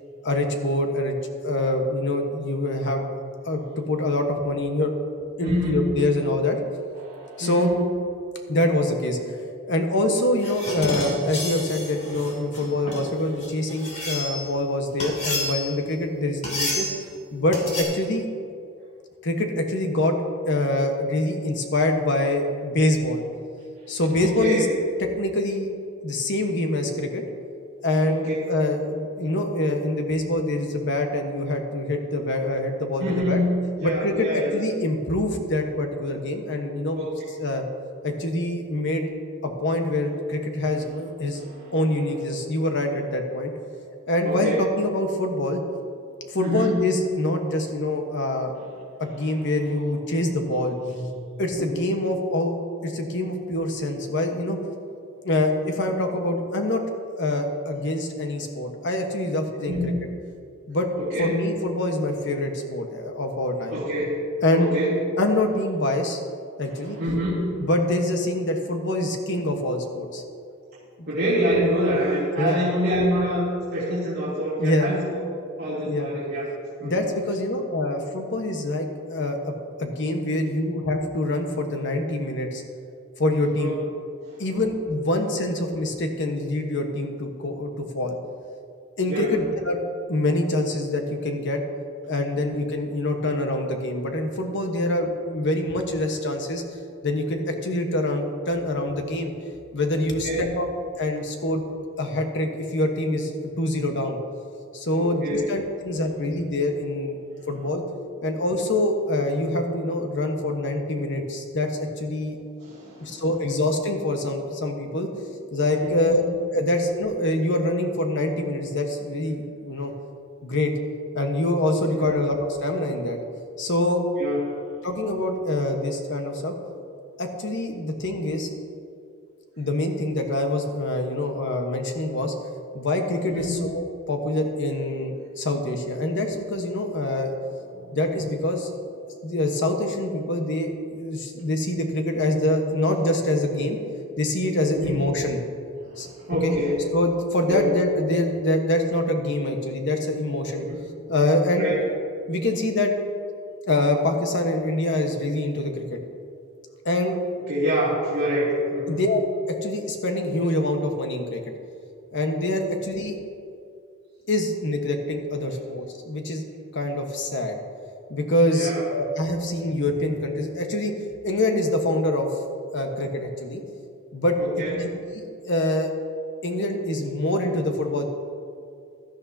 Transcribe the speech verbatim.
a rich board, a rich, uh, you know, you have uh, to put a lot of money in your into your players and all that. So that was the case. And also, you know, uh, as you have said that, you know, in football and basketball, the chasing uh, ball was there, and while in the cricket there is this, but actually cricket actually got uh, really inspired by baseball. So baseball is technically the same game as cricket, and uh, you know, uh, in the baseball there is a bat and you had to hit the bat, uh, hit the ball with the bat. But cricket actually improved that particular game, and you know, uh, actually made a point where cricket has his own uniqueness. You were right at that point. And while talking about football, football is not just, you know, uh, a game where you chase the ball. It's a game of all. It's a game of pure sense. While, you know, uh, if I talk about, I'm not uh, against any sport. I actually love playing cricket, but for me, football is my favorite sport uh, of all time. And I'm not being biased actually, but there's a saying that football is king of all sports. Really, I didn't know that. I mean, as I Yeah, know, I'm not a specialist in also. Yeah, yeah, that's all this yeah. knowledge. Yeah. That's because, you know, uh, football is like uh, a, a game where you have to run for the ninety minutes for your team. Even one sense of mistake can lead your team to go to fall. In Yeah. cricket, there are many chances that you can get, and then you can, you know, turn around the game. But in football, there are very much less chances. Then you can actually turn around, turn around the game. Whether you step up and score a hat trick if your team is two zero down. So these kind of things are really there in football. And also, uh, you have to, you know, run for ninety minutes. That's actually so exhausting for some some people. Like uh, that's, you know, uh, you are running for ninety minutes. That's really, you know, great, and you also require a lot of stamina in that. So talking about uh, this kind of stuff, actually the thing is, the main thing that I was, uh, you know, uh, mentioning was why cricket is so popular in South Asia, and that's because, you know, uh, that is because the South Asian people, they they see the cricket as the, not just as a game, they see it as an emotion. Okay, so for that, that they, that that's not a game actually, that's an emotion, uh, and we can see that uh, Pakistan and India is really into the cricket, and Okay, yeah, you're right. they are actually spending huge amount of money in cricket, and they are actually is neglecting other sports, which is kind of sad, because I have seen European countries. Actually, England is the founder of uh, cricket actually, but Okay. uh, England is more into the football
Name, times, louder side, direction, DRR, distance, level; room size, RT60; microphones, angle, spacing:
voice 1, 0.2-1.1 1.4-3.0 3.4-4.9 5.4-6.6 7.4-7.7 8.5-9.4 9.7-16.9 17.3-18.3 19.2-20.1 20.5-23.2 23.9-24.7 25.2-25.7 26.0-27.2 27.8-33.4 33.8-37.0 37.4-37.6 38.0-39.1 39.4-41.4 41.7-43.5 44.1-45.6 46.3-48.5 49.0-50.7 51.4-52.5 52.8-54.6 55.2-56.8 57.1-59.9 60.7-60.9 61.2-63.8 64.4-64.7 65.2-66.2 66.6-67.0 67.6-70.2 71.0-71.1 72.4-72.7 74.6-74.9 75.9-76.1 76.8-79.4 79.8-82.6 83.2-83.8 84.4-88.2 89.0-89.8 90.1-91.6 92.1-96.6 97.0-99.3 99.7-100.7 101.0-101.6 102.0-103.3 103.6-104.2 104.7-107.2 107.5-107.8 108.2-112.4 113.0-115.1 115.5-116.2 116.5-119.9 120.4-120.7 121.1-123.2 123.6-124.0 124.8-126.5 127.2-128.5 129.6-132.3 132.7-137.3 137.9-138.7 139.2-143.8 144.2-145.4 146.0-146.1 146.4-146.5 146.9-150.7 151.1-151.7 152.3-152.9 153.7-156.0 156.8-157.2 158.9-159.2 159.6-161.5 162.1-163.2 164.3-166.4 166.7-167.6 168.1-170.9 171.2-172.3 172.7-173.6 174.1-174.4 174.8-174.9 175.5-175.9 176.4-178.0, left 1 dB, 60° left, 4 dB, 1.2 m, -25 dB
voice 2, 5.4-6.2 7.0-7.7 10.0-10.1 23.8-24.7 28.0-28.3 33.0-33.5 33.8-34.5 36.9-37.1 41.4-41.7 44.2-44.6 46.4-46.8 48.6-48.7 49.2-49.5 50.7-51.1 51.6-51.7 59.7-59.9 61.0-61.4 63.7-64.2 64.6-64.9 66.6-67.4 71.1-75.2 75.6-76.5 76.8-77.0 83.6-83.7 84.3-84.5 89.1-89.3 100.2-100.5 104.9-105.5 112.6-113.2 115.8-116.1 122.0-122.1 124.2-124.5 133.2-133.5 137.7-138.0 144.7-145.1 145.8-146.7 147.5-147.7 150.5-150.8 151.6-151.8 157.5-159.0 168.5-168.8 174.4-174.9, equal, 50° right, -9 dB, 2.5 m, -26 dB
sound 1, 10.4-14.5 15.0-15.8 16.4-17.0 17.5-17.8, left 1 dB, 35° left, 2.7 m, -30 dB
16.5 x 12.0 x 2.8 m, 2.4 s
head